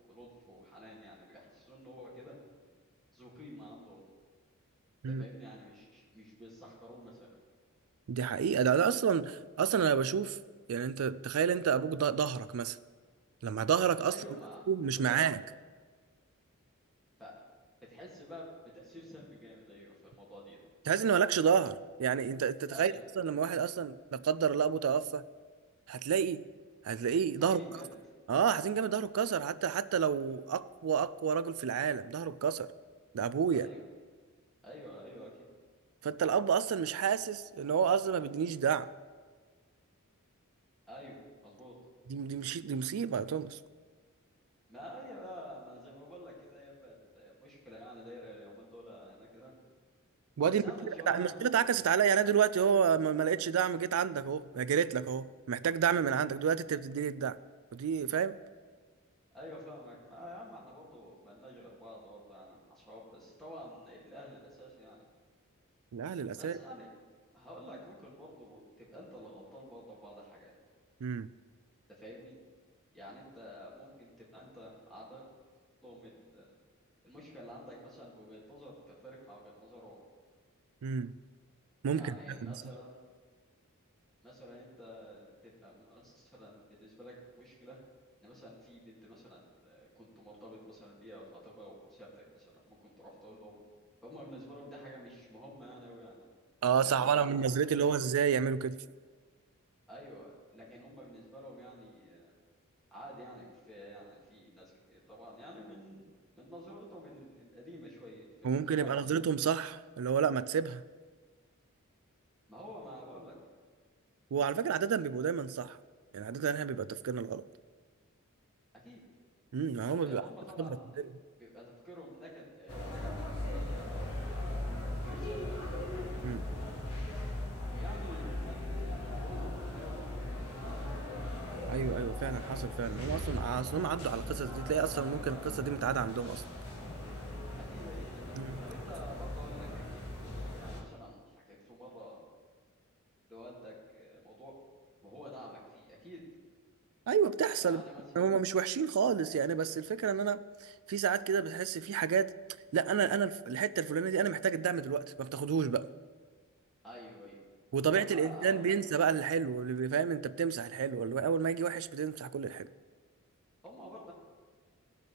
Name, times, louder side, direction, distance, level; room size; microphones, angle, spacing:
voice 1, 0.1-2.4 3.1-4.1 5.1-7.2 14.1-14.7 15.0-15.3 17.2-17.3 17.8-18.5 18.7-20.6 22.7-23.0 27.4-27.9 33.5-33.8 34.6-35.5 40.9-41.2 41.4-41.8 44.7-49.5 50.4-51.4 59.3-65.0 66.4-66.9 67.3-70.5 71.9-72.4 72.9-75.3 75.8-76.5 77.0-80.0 81.9-83.0 84.2-87.8 88.2-93.6 94.0-96.2 96.8-97.3 97.7-98.0 99.9-102.3 102.9-106.0 106.4-109.1 112.5-113.4 118.7-119.0 120.0-121.0 121.4-124.5 124.9-125.6 127.7-130.2 137.6-138.1 138.6-142.2 143.3-144.5 145.0-146.2 147.6-148.3 156.8-157.4 158.0-158.8 163.6-164.1, equal, ahead, 2.4 m, -50 dB
voice 2, 8.1-10.4 10.7-12.8 13.4-14.2 14.7-15.4 20.9-25.2 25.9-26.4 26.8-27.6 28.3-32.7 33.1-33.7 36.0-38.9 42.1-43.6 50.4-57.4 57.7-58.4 65.9-66.6 71.0-71.3 80.8-81.1 81.8-82.5 96.6-98.8 108.4-110.8 114.3-115.8 116.1-117.4 119.5-120.2 120.6-121.1 126.2-126.4 131.7-136.4 138.3-138.6 147.1-147.8 148.2-152.3 152.7-155.9 157.7-162.7, right 7 dB, 75° right, 0.4 m, -30 dB
Ambience Urban Night Plaça Comerç, 122.7-140.8, left 1 dB, 90° left, 1.8 m, -39 dB
17.5 x 6.6 x 3.4 m
head